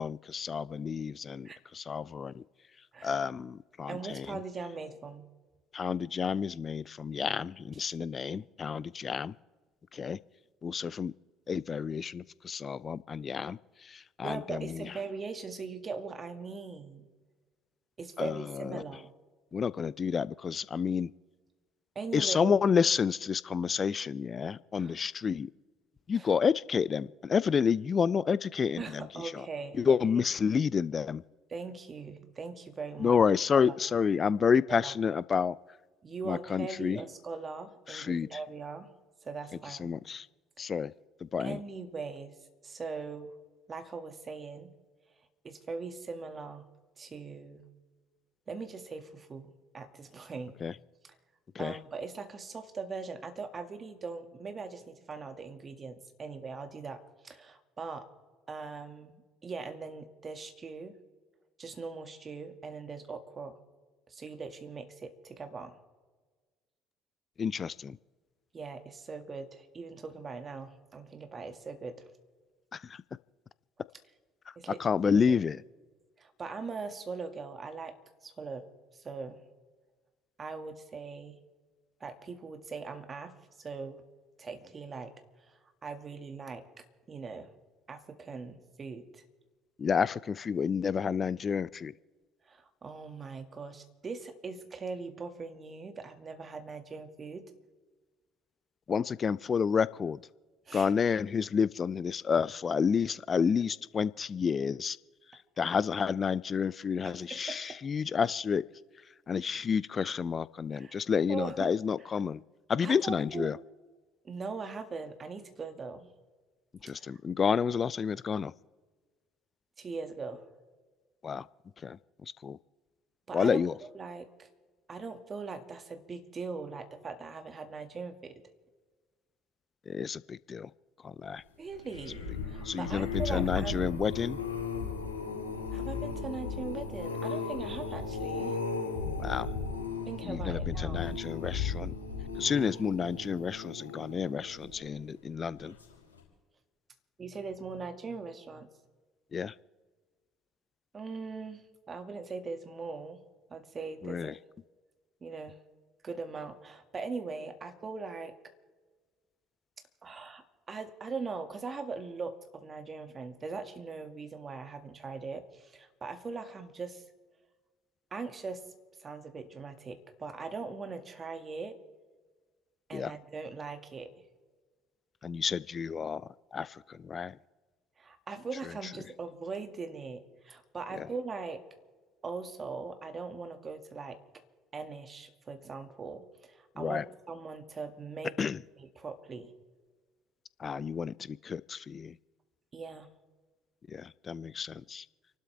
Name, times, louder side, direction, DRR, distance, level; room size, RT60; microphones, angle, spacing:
voice 1, 0.0-2.4 3.0-4.4 5.7-9.4 9.9-10.2 10.6-11.1 11.5-14.9 18.2-18.8 19.5-21.1 22.1-25.5 26.1-29.5 29.7-31.2 33.0-35.6 36.2-37.0 37.9-38.4 39.7-40.3 40.6-40.9 41.2-41.6 50.6-50.8 51.5-51.8 67.4-68.0 72.7-73.0 74.5-74.6 74.8-75.6 89.8-91.9 98.9-100.2 100.7-105.0 105.6-108.6 109.3-112.4 112.7-113.6 116.8-118.5 121.2-121.5 121.8-122.6 123.3-123.8 129.9-130.7 131.0-131.4 132.6-134.4 139.2-139.5 140.2-141.9 142.4-145.7 149.3-149.5 154.0-154.4 172.9-173.1 175.2-177.4 178.6-178.7 180.9-181.1 186.8-187.0 188.4-188.6 190.6-192.2 193.9-195.1, left 6 dB, 35° left, 20 dB, 0.5 m, -30 dB
voice 2, 3.9-5.2 8.3-8.4 14.2-17.1 18.0-19.1 22.0-22.6 24.8-24.9 26.1-26.3 28.8-30.0 31.5-33.2 33.5-33.7 34.7-34.9 36.0-38.9 39.2-39.9 41.4-42.3 42.6-43.4 43.7-44.7 45.4-46.7 47.0-47.6 48.5-50.5 51.6-58.1 58.5-59.2 59.4-61.0 61.6-63.6 64.1-65.8 68.5-72.1 74.6-74.9 75.2-75.3 76.2-78.0 78.2-78.7 78.9-79.4 80.4-81.4 82.0-84.0 84.4-85.1 85.4-87.5 87.9-89.2 92.5-97.4 100.7-100.9 107.0-107.8 110.7-111.0 111.3-111.7 112.8-113.5 114.2-116.1 117.0-117.1 119.8-120.4 123.3-123.6 123.9-124.5 124.9-128.4 131.6-133.9 135.7-138.6 140.1-141.1 147.2-148.7 150.9-153.2 153.5-154.4 155.2-155.6 156.0-158.3 160.0-167.0 168.1-168.6 169.0-171.8 172.9-174.1 178.0-181.6 182.2-184.2 184.7-187.0 187.3-188.3 189.0-189.5 192.7-193.1, right 4 dB, 35° right, 7 dB, 2.1 m, -41 dB
sound 1, 131.7-145.1 145.6-145.9 146.2-146.3, left 5 dB, 90° left, 3.5 m, -36 dB
30.0 x 12.5 x 3.5 m, 1.4 s
hypercardioid pair, 60°, 0 cm